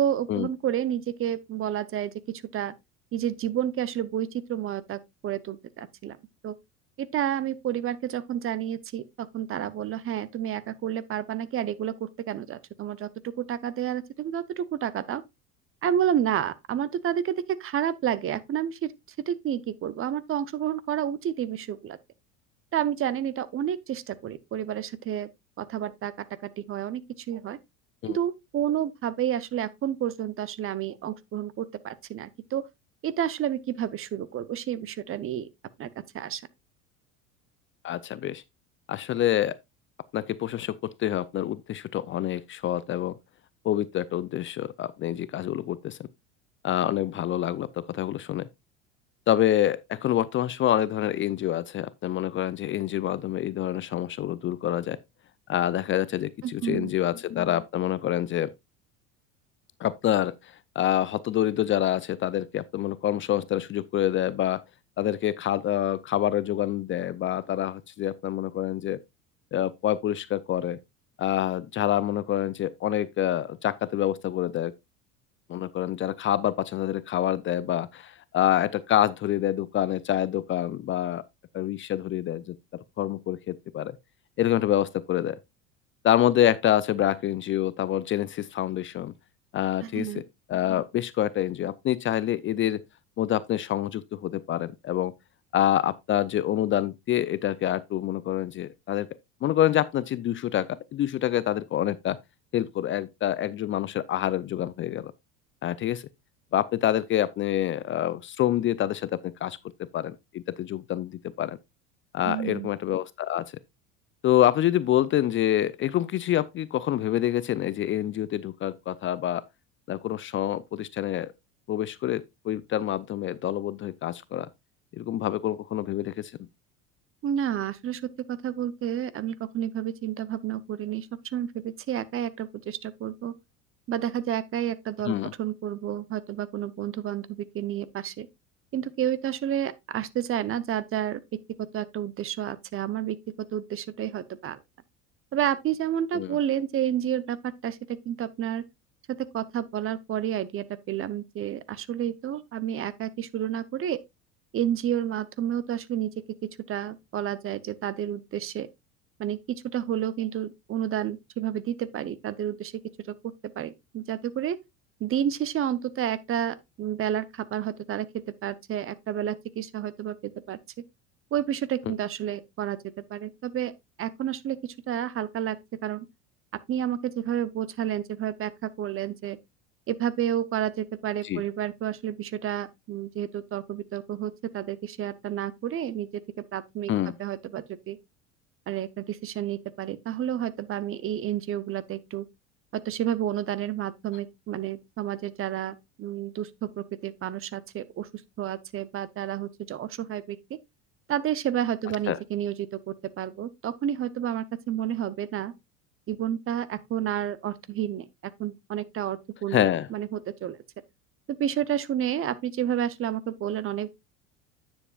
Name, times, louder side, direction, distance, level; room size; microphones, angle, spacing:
voice 1, 0.0-2.7 3.1-6.2 6.4-6.5 7.0-15.2 15.8-18.9 19.3-22.0 22.7-25.3 25.6-27.6 28.1-32.6 33.0-35.5 35.8-35.9 36.1-36.4 56.4-56.9 89.8-90.2 112.2-112.7 127.2-128.0 128.3-133.3 133.9-138.3 138.7-144.6 145.3-148.6 149.1-154.0 154.5-156.1 156.4-158.7 159.2-162.8 163.1-164.6 165.0-168.1 168.4-170.6 171.3-172.8 173.1-173.7 174.0-176.1 176.7-179.4 179.9-186.9 187.2-188.0 188.7-192.3 192.7-198.1 198.4-200.6 201.1-205.5 206.1-208.1 208.4-210.6 211.3-213.9, right 10 dB, 35° right, 0.7 m, -30 dB
voice 2, 37.8-38.4 38.9-39.6 40.1-43.1 43.6-46.0 46.6-48.5 49.3-55.0 55.5-58.5 59.8-64.6 65.0-69.0 69.5-70.8 71.2-74.7 75.5-81.2 81.5-84.0 84.4-85.4 86.0-89.1 89.5-90.2 90.5-92.8 93.2-95.1 95.5-99.1 99.4-102.2 102.5-105.1 105.6-106.0 106.5-109.6 109.9-111.6 112.1-113.5 114.2-119.4 119.9-121.3 121.7-124.5 125.0-126.3 135.1-135.3 146.1-146.4 181.2-181.4 186.9-187.2 202.1-202.2 209.5-209.9, left 12 dB, 35° left, 0.5 m, -26 dB
9.8 x 7.2 x 2.4 m
hypercardioid pair, 80°, 38 cm